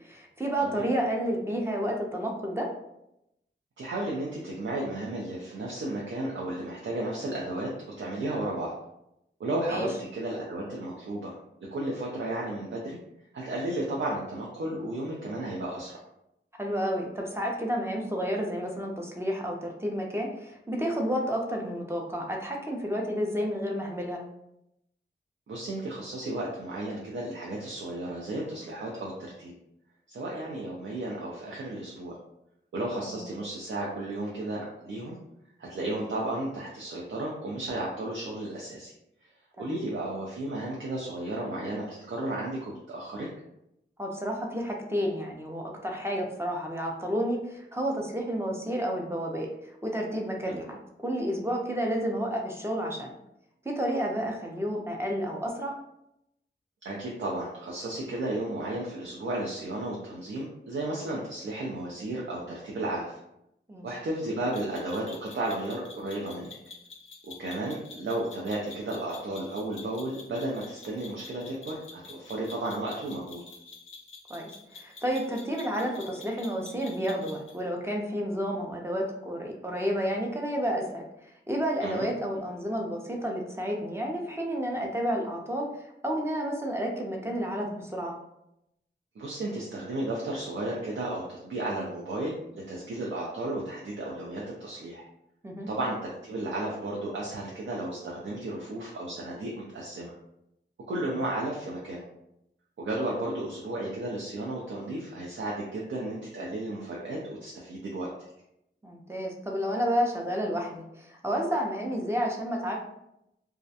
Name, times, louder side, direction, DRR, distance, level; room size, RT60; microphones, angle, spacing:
voice 1, 0.0-2.7 9.7-9.9 16.6-24.2 33.1-33.3 39.6-39.8 44.0-53.1 53.6-55.8 63.7-63.9 74.3-81.0 81.5-88.1 95.4-95.7 108.8-112.8, equal, 15° right, 0 dB, 0.5 m, -31 dB
voice 2, 3.8-7.7 8.0-8.7 9.4-11.4 11.7-13.0 13.3-16.0 25.5-29.1 29.4-29.5 30.1-32.1 32.7-35.2 35.6-38.9 39.6-43.3 56.8-63.2 63.8-66.5 67.2-73.4 81.8-82.1 89.2-95.0 95.7-96.0 96.3-100.1 100.9-102.1 102.8-108.1, right 1 dB, 70° right, -4 dB, 0.5 m, -33 dB
sound 1, 64.5-77.6, left 3 dB, 80° left, 0.4 m, -48 dB
2.3 x 2.1 x 2.7 m, 0.82 s
wide cardioid pair, 90°, 20 cm